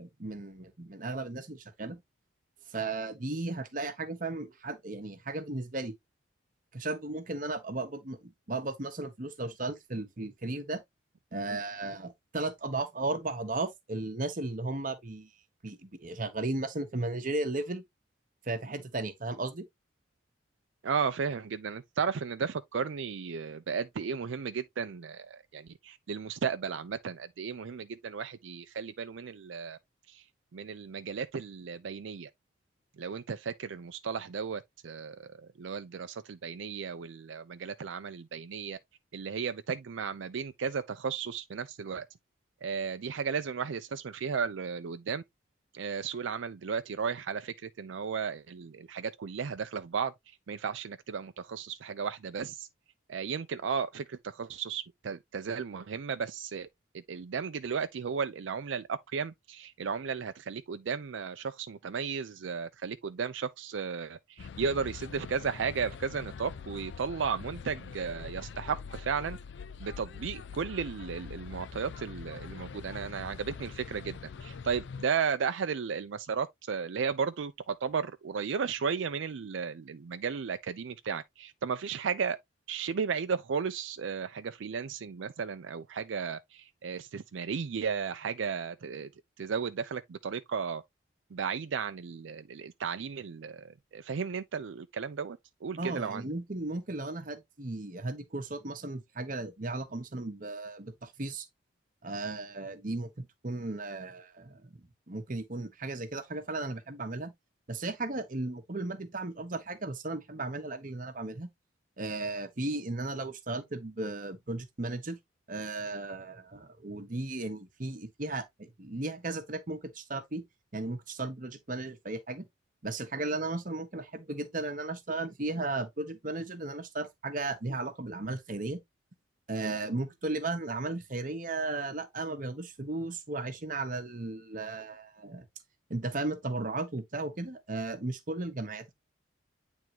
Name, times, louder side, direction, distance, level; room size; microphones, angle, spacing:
voice 1, 0.0-2.0 2.7-5.9 6.7-10.8 11.3-15.3 15.6-17.8 18.5-19.7 95.8-101.5 102.0-104.7 105.1-107.3 107.7-111.5 112.0-115.2 115.5-120.4 120.7-122.5 122.8-128.8 129.5-135.4 135.9-138.9, right 2 dB, 45° right, 1.0 m, -35 dB
voice 2, 20.8-29.8 30.1-30.2 30.5-32.3 33.0-38.8 39.1-42.0 42.6-45.2 45.7-52.7 53.1-56.7 57.1-69.4 69.8-82.4 82.7-89.1 89.4-90.8 91.3-96.3, right 6 dB, 80° right, 0.4 m, -34 dB
sound 1, 64.4-75.1, left 6 dB, 65° left, 0.4 m, -44 dB
9.1 x 3.5 x 2.9 m
head